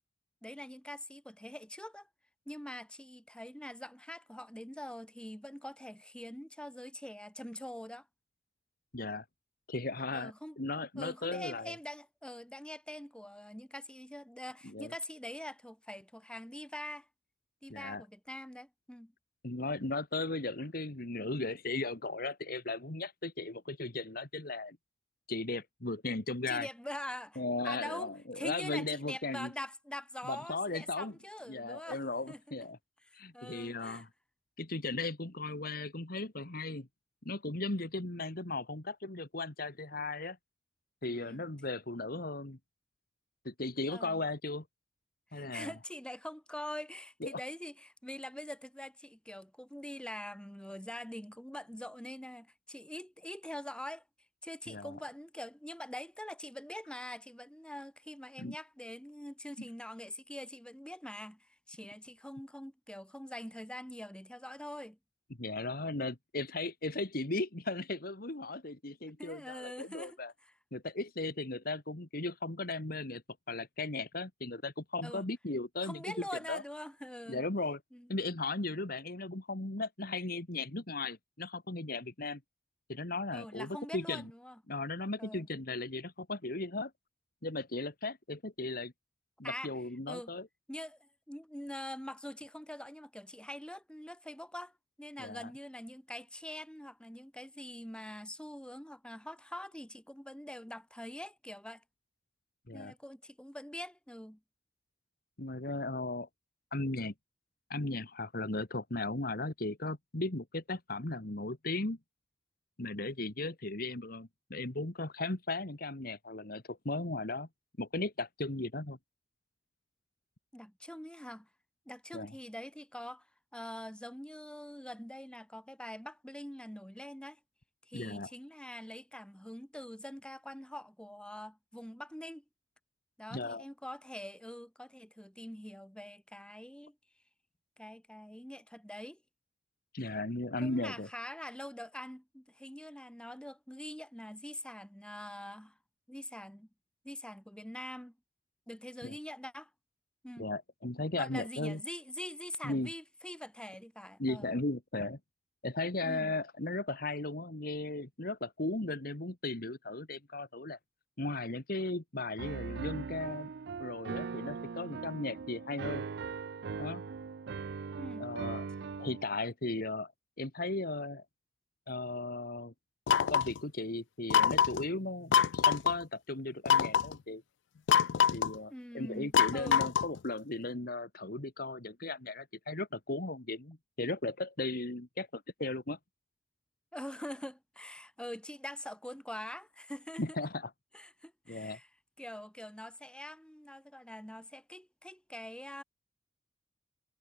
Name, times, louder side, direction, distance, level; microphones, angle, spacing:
voice 1, 0.4-2.1 2.5-8.1 10.1-10.6 11.0-17.1 17.6-19.1 26.5-32.0 32.3-32.4 33.1-34.0 41.1-41.4 43.9-44.2 45.3-54.0 54.4-65.0 69.2-70.2 75.0-75.3 75.8-77.4 77.9-78.1 83.3-84.6 85.2-85.4 89.4-89.7 90.1-90.3 90.7-101.8 102.7-104.4 120.5-121.5 121.9-123.3 123.5-127.4 127.9-132.4 133.2-137.0 137.8-139.2 140.6-145.8 146.1-146.7 147.0-148.1 148.7-149.7 150.2-150.5 151.2-154.5 156.0-156.3 168.0-168.3 178.7-179.9 186.9-190.2 190.9-191.9 192.2-195.8, left 1 dB, 5° left, 3.0 m, -44 dB
voice 2, 8.9-9.3 9.7-11.8 14.6-14.9 17.7-18.0 19.4-24.8 25.3-26.7 27.4-29.5 30.2-31.1 31.5-32.8 33.1-34.1 34.6-36.9 37.3-40.4 41.0-42.6 43.4-44.6 45.3-45.7 47.2-47.4 54.7-55.0 58.4-58.6 59.6-59.7 65.4-70.3 70.7-73.2 73.5-76.1 76.5-76.6 77.3-77.8 78.1-82.4 82.9-84.3 84.7-86.9 87.4-88.9 89.4-90.5 95.2-95.5 102.7-102.9 105.4-106.3 106.7-107.1 107.7-112.0 112.8-117.5 117.8-119.0 122.1-122.3 127.9-128.3 133.3-133.6 139.9-141.1 149.0-149.2 150.4-151.8 152.6-152.9 154.2-155.2 155.6-160.8 161.2-163.5 163.8-166.0 166.8-167.0 168.2-168.7 169.0-170.1 170.4-171.3 171.9-172.7 173.3-177.4 178.3-186.0 190.2-190.7 191.5-191.8, left 2 dB, 55° left, 2.0 m, -36 dB
Piano, 162.4-169.2, right 5 dB, 60° right, 0.4 m, -40 dB
sound 1, 173.1-173.6 174.3-174.8 175.3-175.9 176.7-177.1 177.9-178.6 179.3-180.2, left 8 dB, 75° left, 0.4 m, -25 dB
head